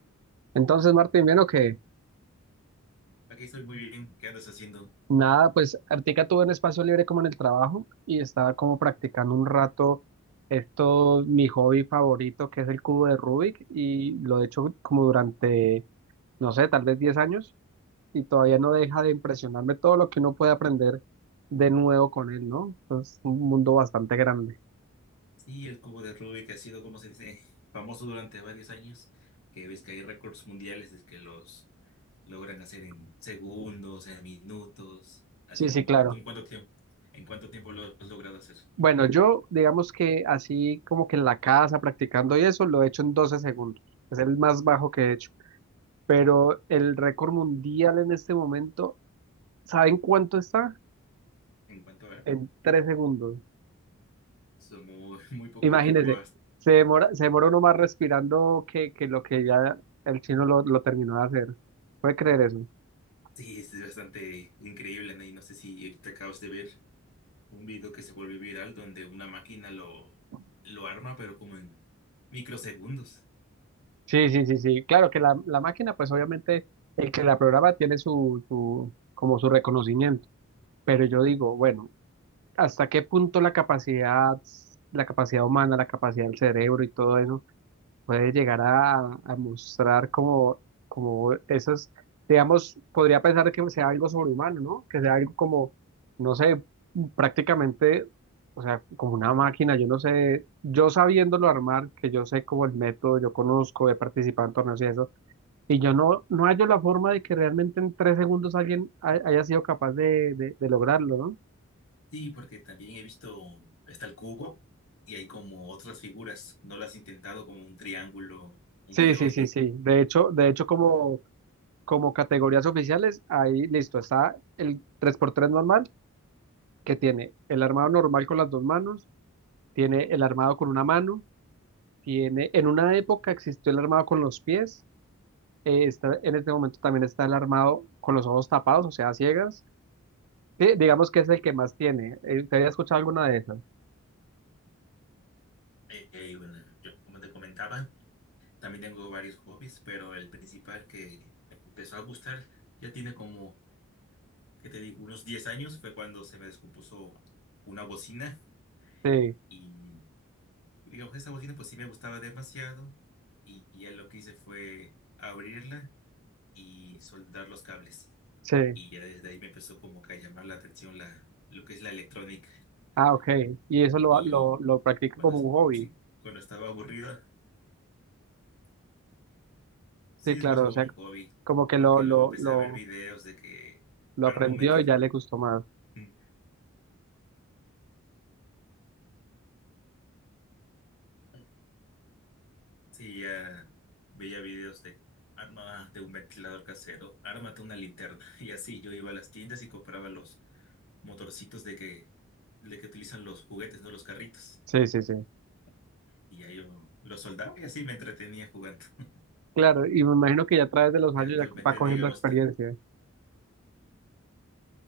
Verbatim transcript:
Entonces, Martín, bueno, que Aquí estoy muy bien. ¿Qué andas haciendo? nada, pues ahorita tuve un espacio libre como en el trabajo y estaba como practicando un rato esto, mi hobby favorito, que es el cubo de Rubik, y lo he hecho como durante, no sé, tal vez diez años, y todavía no deja de impresionarme todo lo que uno puede aprender de nuevo con él, ¿no? Es un mundo bastante grande. Sí, el cubo de Rubik ha sido, como se dice, famoso durante varios años. Que ves que hay récords mundiales de que los logran hacer en segundos, en minutos. ¿A Sí, ti sí, cu- ¿Tú claro. en cuánto tiempo, en cuánto tiempo lo has logrado hacer? Bueno, yo digamos que así como que en la casa practicando y eso, lo he hecho en doce segundos. Es el más bajo que he hecho. Pero el récord mundial en este momento, ¿saben cuánto está? En cuanto a En tres segundos. eso, muy, muy poco tiempo. Imagínense, has- se demora, se demora uno más respirando que, que lo que ya el chino lo, lo terminó de hacer. ¿Puede creer eso? Sí, es bastante increíble, ¿no? Y no sé si te acabas de ver un video que se vuelve viral donde una máquina lo, lo arma, pero como en microsegundos. Sí, sí, sí, sí. Claro que la, la máquina, pues obviamente el que la programa tiene su, su, como su reconocimiento. Pero yo digo, bueno, ¿hasta qué punto la capacidad, la capacidad humana, la capacidad del cerebro y todo eso puede llegar a, a mostrar como, como esos, digamos, podría pensar que sea algo sobrehumano, ¿no? Que sea algo como, no sé, prácticamente, o sea, como una máquina, yo no sé, yo sabiéndolo armar, que yo sé como el método, yo conozco, he participado en torneos y eso, y yo no, no hallo la forma de que realmente en tres segundos alguien hay- haya sido capaz de, de, de lograrlo, ¿no? Sí, porque también he visto, está el cubo y hay como otras figuras. ¿No lo has intentado como un triángulo, un Sí, sí, sí, geoide? sí. De hecho, de hecho, como como categorías oficiales, ahí listo, está el tres por tres normal, que tiene el armado normal con las dos manos, tiene el armado con una mano, tiene, en una época existió el armado con los pies, eh, está, en este momento también está el armado con los ojos tapados, o sea, a ciegas. Sí, digamos que es el que más tiene. Eh, ¿Te había escuchado alguna de esas? Eh, eh, bueno, yo como te comentaba, también tengo varios hobbies, pero el principal que me empezó a gustar ya tiene como, ¿qué te digo? Unos diez años fue cuando se me descompuso una bocina Sí, y digamos, esa bocina pues sí me gustaba demasiado y, y ya lo que hice fue abrirla y soldar los cables. sí. Y ya desde ahí me empezó como que a llamar la atención la, lo que es la electrónica. Ah, ok. Y eso lo, lo, Y lo practica cuando, como un hobby. sí, cuando estaba aburrida, Sí, sí es más claro, o como sea, un hobby, como que lo, porque luego lo, empecé a ver lo, videos de que lo aprendió y ya armómetros. le gustó más. mm, Sí, ya veía videos de arma de un ventilador casero, ármate una linterna. Y así yo iba a las tiendas y compraba los motorcitos de que, de que utilizan los juguetes, no los carritos. Sí, sí, sí. Y ahí yo los soldaba y así me entretenía jugando. Claro, y me imagino que ya a través de los Y años ya va actualmente me cogiendo dedico bastante. experiencia.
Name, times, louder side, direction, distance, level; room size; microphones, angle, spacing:
voice 1, 0.5-1.8 5.1-10.0 10.5-15.8 16.4-17.4 18.1-21.0 21.5-24.5 35.6-36.1 38.8-43.7 44.1-45.2 46.1-48.9 49.7-50.7 52.3-53.4 55.6-56.2 56.7-59.8 60.1-61.5 62.0-62.7 74.1-76.6 77.0-78.9 79.2-80.2 80.9-81.9 82.6-84.4 84.9-87.4 88.1-90.5 91.0-91.8 92.3-95.7 96.2-96.6 96.9-98.1 98.6-105.1 105.7-111.4 118.9-121.2 121.9-125.9 126.9-129.0 129.8-131.2 132.1-134.7 135.7-139.5 140.6-143.6 159.0-159.3 168.5-168.8 173.0-175.9 180.3-180.9 181.5-182.8 184.2-185.6 204.7-205.2 209.6-212.8, right 8 dB, 85° right, 0.3 m, -23 dB
voice 2, 3.3-4.9 25.5-27.5 27.7-29.0 29.5-31.6 32.3-35.2 35.5-36.7 37.1-38.6 51.7-52.3 54.6-56.3 63.4-66.8 67.5-70.1 70.6-71.8 72.3-73.2 112.1-114.6 115.1-118.6 118.9-119.5 145.9-146.7 147.1-147.9 148.6-151.3 151.7-152.5 152.8-153.6 154.6-157.2 157.7-158.4 158.8-158.9 159.5-160.0 160.9-162.9 163.5-164.9 165.2-165.9 166.6-168.0 168.8-171.2 171.5-172.6 174.1-174.5 175.2-175.9 176.2-177.2 180.2-181.3 181.8-183.8 184.2-184.8 185.9-186.2 191.3-191.4 192.9-193.7 194.1-194.9 195.4-200.3 201.0-202.1 202.6-204.6 206.3-209.1 211.2-212.4, left 2 dB, 80° left, 1.9 m, -43 dB
5.9 x 2.7 x 3.0 m
head